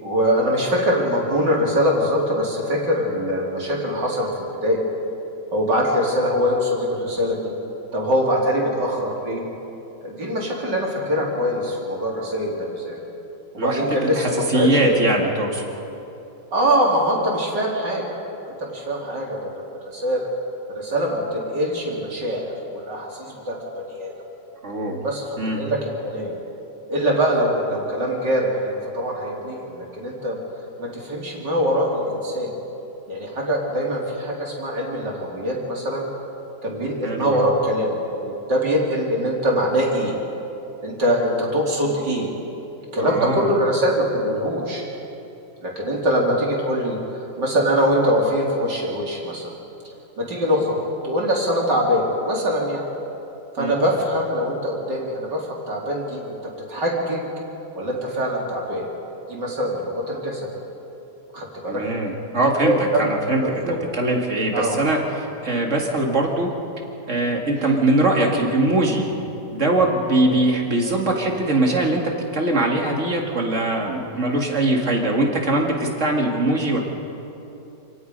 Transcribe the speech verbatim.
وانا مش فاكر مضمون الرساله بالظبط، بس فاكر المشاكل اللي حصلت في البدايه. هو بعت لي رساله، هو يقصد ايه بالرساله دي؟ طب هو بعتها لي متاخر ليه؟ دي المشاكل اللي انا فاكرها كويس في موضوع الرسائل ده بالذات. وبعدين كان لسه ما طلعش. الحساسيات يعني تقصد؟ اه، ما هو انت مش فاهم حاجه، انت مش فاهم حاجه. الرساله الرساله ما بتنقلش المشاعر والاحاسيس بتاعت البني ادم، اوه بس بتنقل امم لك الكلام. الا بقى لو لو كلام جارح فطبعا هيبنيك، لكن انت ما تفهمش ما وراء الانسان. يعني حاجه دايما في حاجه اسمها علم اللغويات مثلا، كان بينقل ما حلو وراء كلامه. ده بينقل ان انت معناه ايه، انت انت تقصد ايه. الكلام ده كله اه الرسائل ما بتقولهوش. لكن انت لما تيجي تقول لي مثلا انا وانت واقفين في وش لوش مثلا، ما تيجي نخرج تقول لي اصل انا تعبان مثلا يعني، فانا امم بفهم لو انت قدامي انا بفهم تعبان دي انت بتتحجج ولا انت فعلا تعبان. دي مثلا من لغات الجسد، خدت بالك؟ تمام اه فهمتك، ده انا فهمتك انت المفروض. بتتكلم في ايه، بس اه انا آه بسأل برضو آه انت من رأيك الايموجي دوت بي بي بيظبط حتة المشاعر اللي انت بتتكلم عليها ديت، ولا ملوش اي فايدة؟ وانت كمان بتستعمل الايموجي ولا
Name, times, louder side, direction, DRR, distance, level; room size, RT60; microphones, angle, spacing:
voice 1, 0.0-4.8 5.5-7.5 7.9-9.4 10.0-13.0 13.5-15.1 16.5-18.2 18.4-19.4 19.9-20.3 20.7-23.6 23.9-24.1 25.0-26.3 26.9-30.4 30.8-32.5 33.1-36.1 36.6-40.2 40.8-42.3 42.9-44.8 45.6-47.0 47.4-49.4 50.2-50.8 51.0-52.8 53.5-56.4 56.7-57.3 57.7-58.8 59.3-60.5 61.3-61.8 62.6-63.0 63.4-63.8 64.5-64.8 67.5-67.8 70.2-70.4, equal, 85° right, -2 dB, 4.1 m, -23 dB
voice 2, 13.6-15.6 24.6-25.0 25.4-25.6 37.0-37.4 43.0-43.5 53.6-53.7 61.7-63.6 63.9-66.5 67.1-69.1 69.5-72.0 72.3-76.8, right 2 dB, 45° right, 0 dB, 2.7 m, -21 dB
28.0 x 18.0 x 5.4 m, 2.9 s
omnidirectional pair, 1.8 m